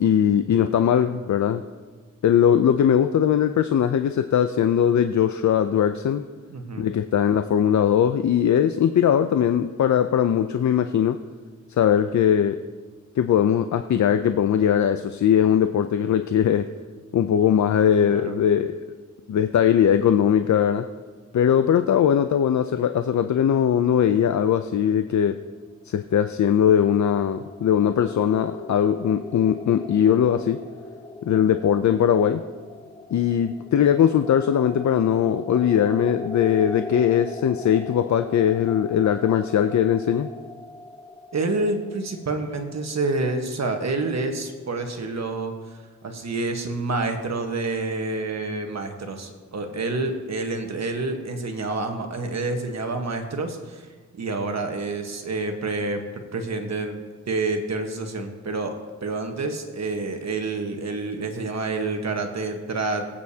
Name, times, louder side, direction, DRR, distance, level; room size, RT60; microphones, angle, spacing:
voice 1, 0.0-1.6 2.2-6.2 6.8-11.2 11.8-12.6 13.2-16.7 17.1-18.8 19.3-20.8 21.3-25.3 25.9-30.6 31.2-32.4 33.1-40.3, left 9 dB, 70° left, 9 dB, 0.5 m, -20 dB
voice 2, 6.5-6.9 18.1-18.4 31.3-31.4 41.3-53.9 54.2-63.1, right 3 dB, 60° right, 4 dB, 1.3 m, -28 dB
sound 1, 26.5-43.1, left 3 dB, 15° left, 1.1 m, -39 dB
22.0 x 8.6 x 2.8 m, 1.4 s
wide cardioid pair, 90°, 30 cm